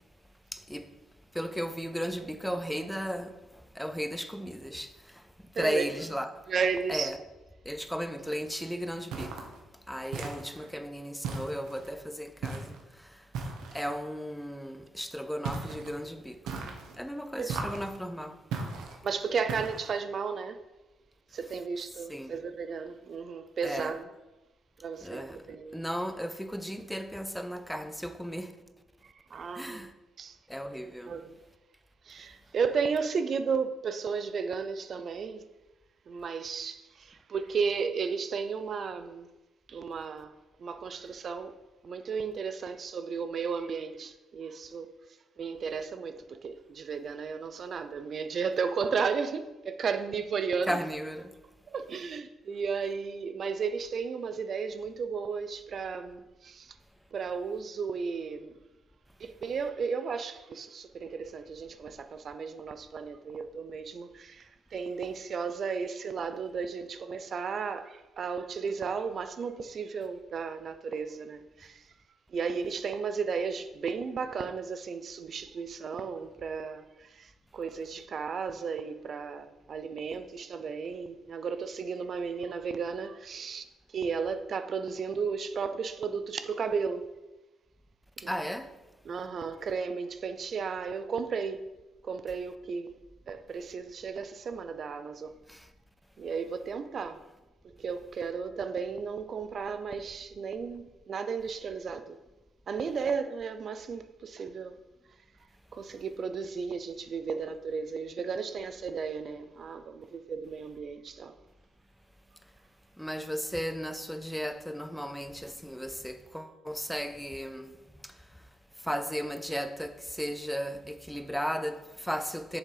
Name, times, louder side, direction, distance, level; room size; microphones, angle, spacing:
voice 1, 0.5-0.9 1.3-6.4 6.9-7.2 7.6-13.3 13.7-16.4 16.9-18.4 22.1-22.3 23.6-23.9 25.0-25.5 25.7-28.5 29.5-29.9 30.5-31.2 50.7-51.4 88.2-88.7 95.5-95.7 112.9-118.5 118.7-122.6, equal, ahead, 0.6 m, -35 dB
voice 2, 6.5-7.1 17.4-17.5 19.0-20.6 21.3-24.0 24.8-25.8 29.0-29.9 30.2-30.4 31.1-31.4 32.0-35.4 36.1-39.3 39.7-40.3 40.6-41.5 41.8-44.9 45.4-50.8 51.7-56.7 57.1-58.5 59.2-71.9 72.3-87.1 88.2-88.3 89.1-91.6 92.0-93.0 93.3-95.3 96.2-97.2 97.8-102.2 102.7-104.8 105.7-111.3, right 5 dB, 50° right, 0.6 m, -34 dB
sound 1, 9.1-9.6 10.1-10.7 11.2-11.9 12.4-12.8 13.3-13.9 15.4-15.9 16.5-17.0 17.5-18.0 18.5-19.0 19.5-20.0, right 4 dB, 85° right, 1.2 m, -37 dB
7.2 x 6.7 x 4.9 m
cardioid pair, 100°, 0 cm